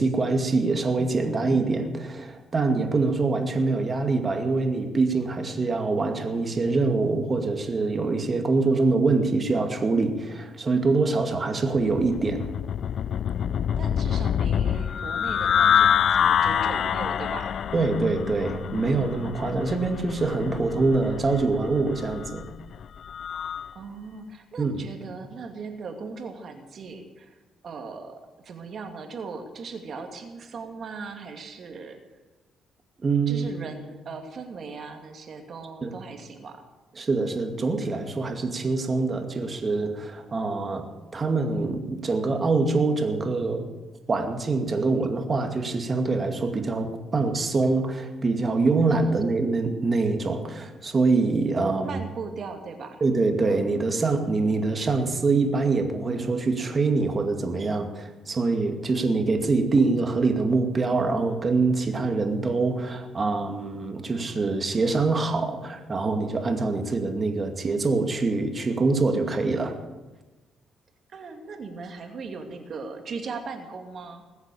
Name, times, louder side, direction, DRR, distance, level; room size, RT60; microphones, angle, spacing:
voice 1, 0.0-12.5 17.7-22.4 24.6-24.8 33.0-33.5 35.8-35.9 37.0-40.9 41.1-43.6 44.1-52.0 53.0-69.8, right 3 dB, 35° right, 5 dB, 2.2 m, -24 dB
sound 1, 11.8-23.7, left 8 dB, 60° left, 0.4 m, -26 dB
voice 2, 13.8-17.6 23.7-27.4 27.6-32.0 33.3-36.7 51.8-53.0 71.1-74.2, right 4 dB, 55° right, 4 dB, 2.4 m, -38 dB
20.5 x 8.1 x 7.1 m, 1.2 s
cardioid pair, 90°, 0 cm